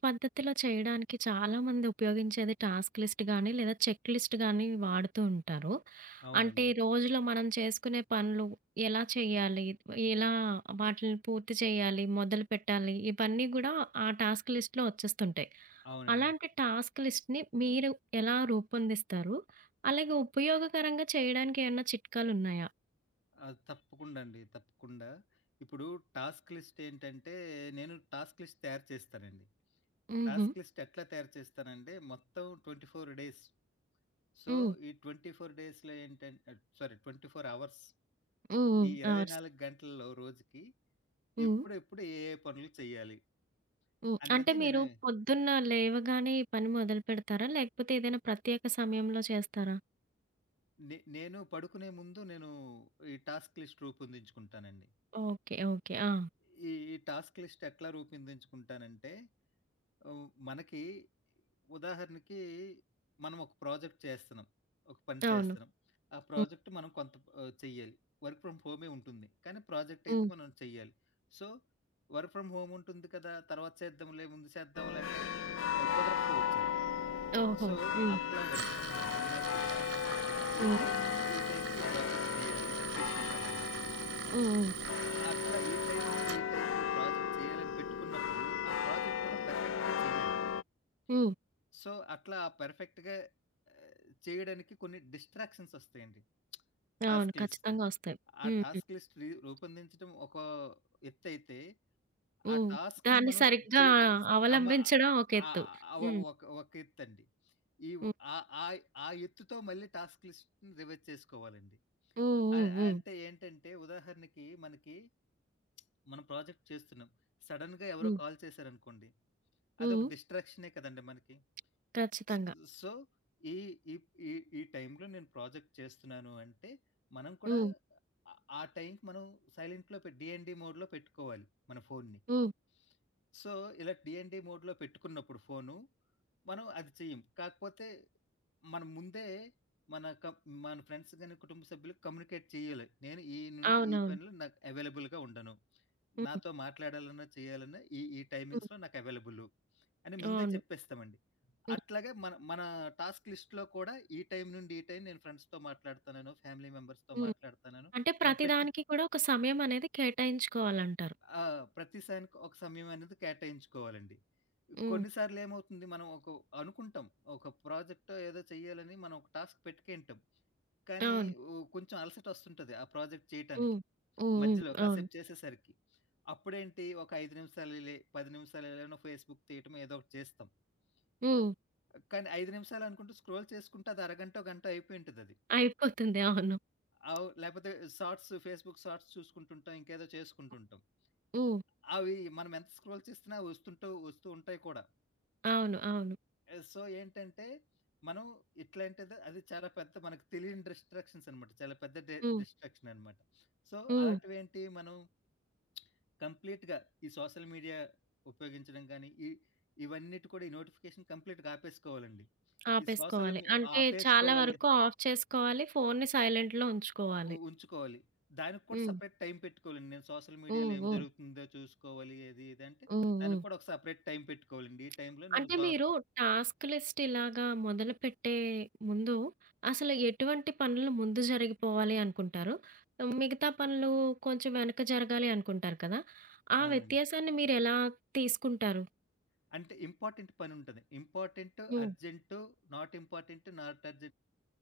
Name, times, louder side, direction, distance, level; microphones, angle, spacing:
voice 1, 0.0-15.7 16.1-19.4 19.8-22.7 30.1-30.5 34.5-34.7 38.5-39.3 41.4-41.6 44.0-49.8 55.1-56.3 65.2-65.6 66.4-66.5 70.1-70.3 77.3-78.2 80.6-80.8 84.3-84.7 91.1-91.3 97.0-98.2 98.4-98.6 102.4-102.8 103.0-105.7 106.0-106.2 108.0-108.1 112.2-113.0 118.0-118.2 119.8-120.1 121.9-122.5 127.5-127.7 132.3-132.5 143.6-144.2 146.2-146.3 150.2-150.6 151.7-151.8 157.1-157.3 157.9-161.1 164.8-165.0 171.0-171.3 173.6-173.8 174.2-175.1 181.2-181.5 185.5-186.6 191.3-191.6 195.4-196.2 202.2-202.4 203.9-204.2 212.6-217.4 218.7-219.0 220.5-221.0 222.9-223.4 225.3-229.3 229.6-232.7 233.0-238.9 241.7-241.9, right 3 dB, 40° right, 0.6 m, -31 dB
voice 2, 6.2-6.7 15.8-16.3 23.3-25.2 25.6-29.5 30.2-33.5 34.4-37.9 38.8-40.7 41.4-43.2 44.2-44.9 50.8-54.9 56.5-59.3 60.0-61.1 61.7-62.8 63.2-64.5 64.9-65.7 66.1-68.0 68.2-70.9 71.3-71.6 72.1-75.3 75.7-76.7 77.6-79.9 80.3-83.9 85.1-90.3 91.7-93.3 93.7-96.1 97.1-97.8 98.3-101.8 102.4-103.5 103.8-104.2 104.5-104.9 105.3-107.2 107.8-111.8 112.5-115.1 116.1-117.1 117.5-119.1 119.8-121.4 122.3-123.1 123.4-126.8 127.1-127.8 128.2-132.2 133.3-135.9 136.4-138.1 138.6-139.5 139.9-145.6 146.1-149.5 150.0-151.2 151.7-157.9 158.2-158.5 161.2-164.2 164.7-170.2 170.9-173.7 174.3-175.6 176.2-180.5 181.9-185.3 187.0-190.8 191.8-194.9 196.5-197.6 198.0-203.1 203.7-205.1 205.8-205.9 206.2-207.9 208.2-209.4 209.8-212.3 212.8-214.6 217.2-218.0 218.3-222.8 223.2-225.8 236.6-236.9 239.5-244.1, left 3 dB, 70° left, 1.6 m, -44 dB
sound 1, 74.8-90.6, left 8 dB, 85° left, 0.4 m, -35 dB
Tools, 78.4-86.4, right 8 dB, 65° right, 3.9 m, -42 dB
head